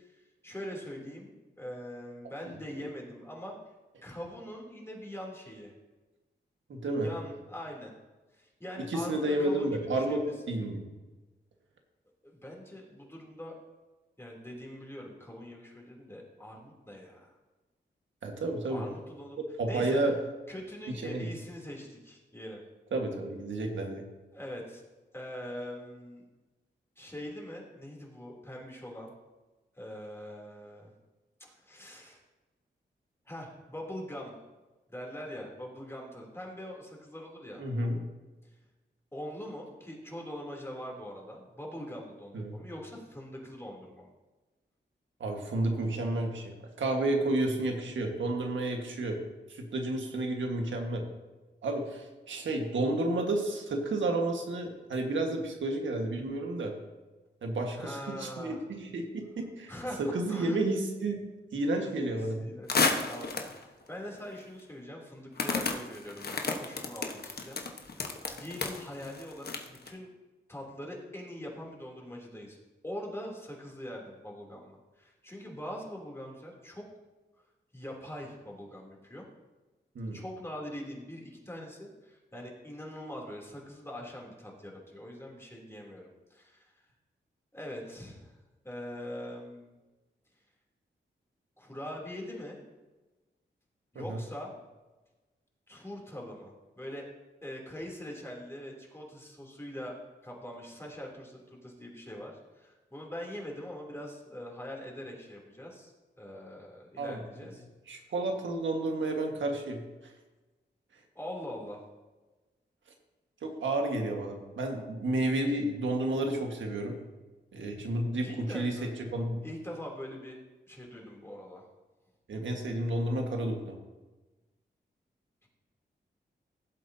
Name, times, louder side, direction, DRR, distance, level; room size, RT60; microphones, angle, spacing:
voice 1, 0.0-3.6 4.0-5.7 7.0-7.9 8.3-10.6 12.2-13.5 14.2-17.3 18.7-19.4 19.7-20.0 20.5-22.6 24.3-24.8 25.1-26.2 27.0-29.1 29.8-30.9 31.4-32.2 33.3-34.3 34.9-37.6 38.4-38.5 39.1-44.1 57.7-58.6 59.7-60.6 61.7-67.6 68.3-70.1 70.5-72.6 72.8-76.9 77.7-79.2 80.1-86.8 87.5-88.3 88.6-89.8 91.6-92.6 93.9-94.6 95.7-97.1 97.4-100.0 100.2-107.6 111.1-111.8 118.2-118.9 119.4-120.4 120.7-121.7 125.4-125.5, equal, 15° left, -2 dB, 3.0 m, -43 dB
voice 2, 2.4-2.9 6.7-7.1 8.9-10.9 18.2-18.9 19.6-20.2 20.9-21.3 22.9-24.0 37.6-38.0 42.3-42.6 45.2-49.2 49.5-51.0 51.6-56.7 57.4-59.7 60.0-61.2 61.5-62.5 79.9-80.2 93.9-94.2 107.0-107.2 107.9-109.8 113.4-117.0 117.5-119.4 122.3-123.7, right 2 dB, 90° right, 2 dB, 1.5 m, -31 dB
Foley Natural Ice Breaking Sequence Stereo, 62.7-63.6 64.3-64.4 65.4-69.9, left 4 dB, 55° left, 1.1 m, -31 dB
16.0 x 7.8 x 2.8 m, 1.2 s
cardioid pair, 60°, 19 cm